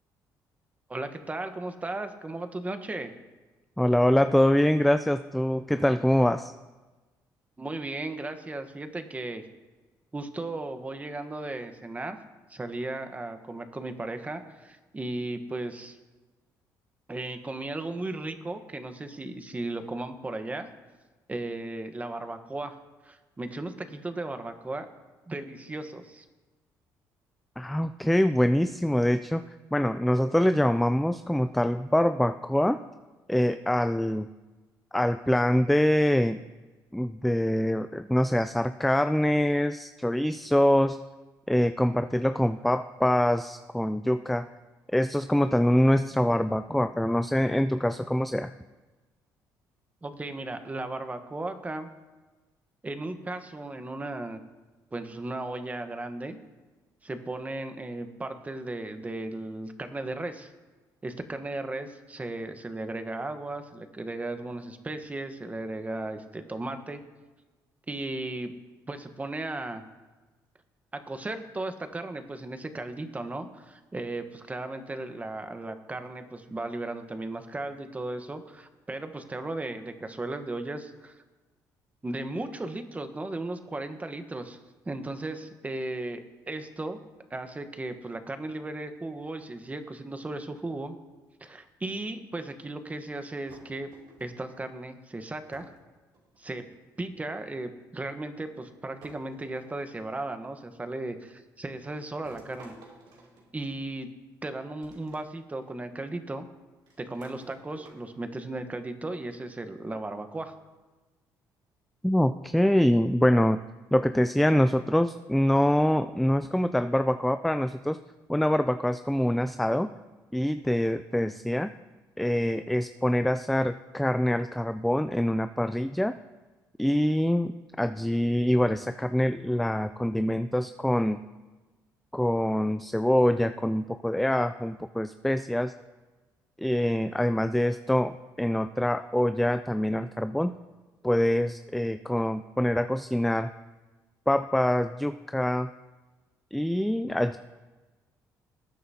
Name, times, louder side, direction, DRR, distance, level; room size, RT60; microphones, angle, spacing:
voice 1, 0.9-3.1 7.6-9.4 10.1-12.2 12.5-16.0 17.1-20.7 21.3-22.8 23.0-24.9 25.3-26.2 50.0-51.9 52.8-54.4 54.9-56.4 57.0-60.5 61.0-67.0 67.9-68.5 68.9-69.8 70.9-81.2 82.0-84.6 84.8-87.0 87.3-91.0 91.4-93.9 94.2-95.7 96.4-96.7 97.0-102.7 103.5-104.1 104.4-106.5 107.0-110.5, right 2 dB, 20° right, 8 dB, 1.1 m, -36 dB
voice 2, 3.8-6.5 27.6-29.4 29.7-32.8 33.3-34.3 34.9-36.4 36.9-41.0 41.5-44.5 44.9-48.5 112.0-113.6 113.9-118.0 118.3-119.9 120.3-121.7 122.2-126.1 126.8-131.2 132.1-135.7 136.6-140.6 141.0-143.5 144.3-145.7 146.5-147.4, left 1 dB, ahead, 10 dB, 0.3 m, -24 dB
sound 1, 93.5-94.4 95.5-95.8 96.1-96.7 97.8-97.9 99.0-100.3 102.2-104.1 104.8-105.2 105.6-105.7 106.9-108.3, right 2 dB, 75° right, 2.9 m, -53 dB
19.5 x 9.2 x 2.8 m, 1.2 s
cardioid pair, 85°, 8 cm